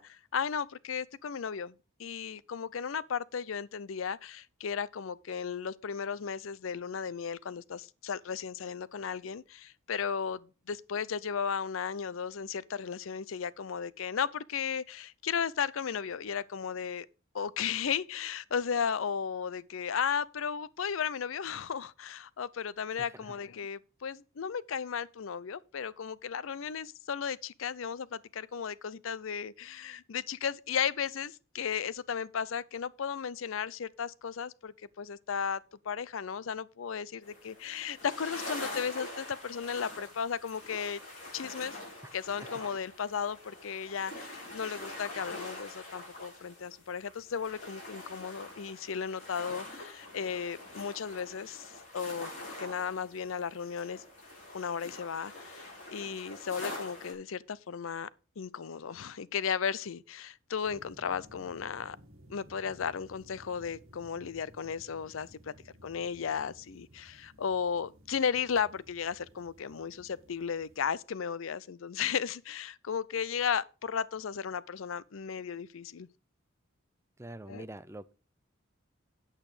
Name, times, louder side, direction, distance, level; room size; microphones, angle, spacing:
voice 1, 0.0-1.7 2.0-17.1 17.3-41.0 41.3-41.7 42.1-52.3 52.6-54.0 54.5-58.1 58.4-62.0 62.3-65.5 65.8-76.1 77.5-77.6, left 7 dB, 70° left, 0.5 m, -35 dB
sound 1, 37.2-57.1, left 2 dB, 35° left, 6.3 m, -45 dB
sound 2, 60.6-70.9, equal, 75° right, 2.0 m, -57 dB
voice 2, 77.2-78.1, right 1 dB, 15° right, 0.5 m, -45 dB
8.9 x 8.0 x 4.9 m
head